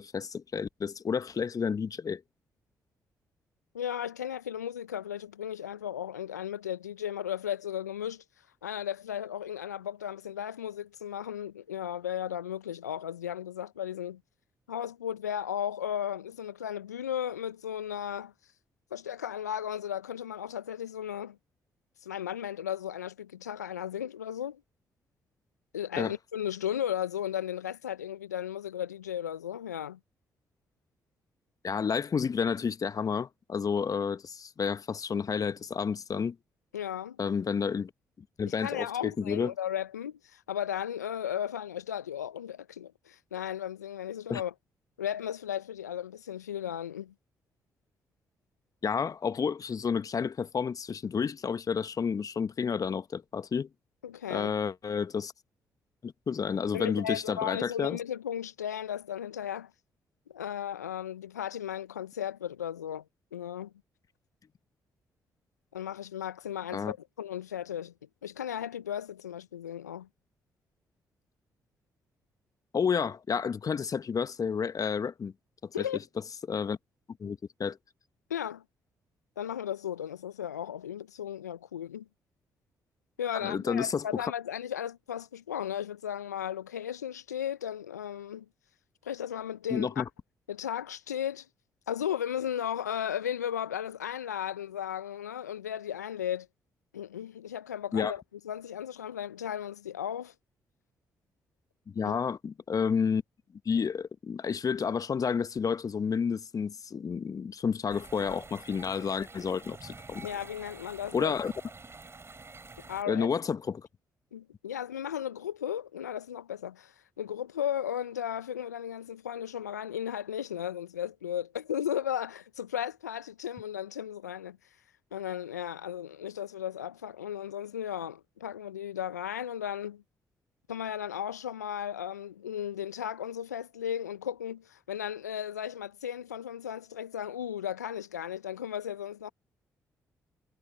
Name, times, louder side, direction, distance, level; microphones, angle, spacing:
voice 1, 0.0-2.2 26.0-26.1 31.6-36.4 37.2-37.9 38.4-39.5 44.3-44.4 48.8-53.7 54.3-55.3 56.0-58.0 66.7-66.9 72.7-75.3 75.6-75.9 76.5-76.8 77.2-77.8 83.3-84.3 89.7-90.0 97.9-98.1 101.9-103.2 103.6-110.3 111.1-111.5 113.1-113.9, left 6 dB, 40° left, 1.3 m, -30 dB
voice 2, 3.7-8.2 8.6-14.2 14.7-18.3 18.9-21.4 22.0-24.6 25.7-30.0 36.7-37.2 38.5-44.5 45.0-47.1 54.0-54.5 56.7-59.7 60.3-63.0 63.3-63.7 65.7-67.9 68.2-70.1 75.7-76.0 78.3-78.6 79.4-82.0 83.2-88.4 89.0-90.1 90.5-91.5 91.9-96.5 96.9-100.3 102.0-102.2 110.2-111.3 112.9-113.3 114.3-124.6 125.1-130.0 130.7-139.3, left 10 dB, 85° left, 0.9 m, -35 dB
sound 1, 107.9-113.0, right 3 dB, 30° right, 6.2 m, -48 dB
figure-of-eight pair, 40°, 9 cm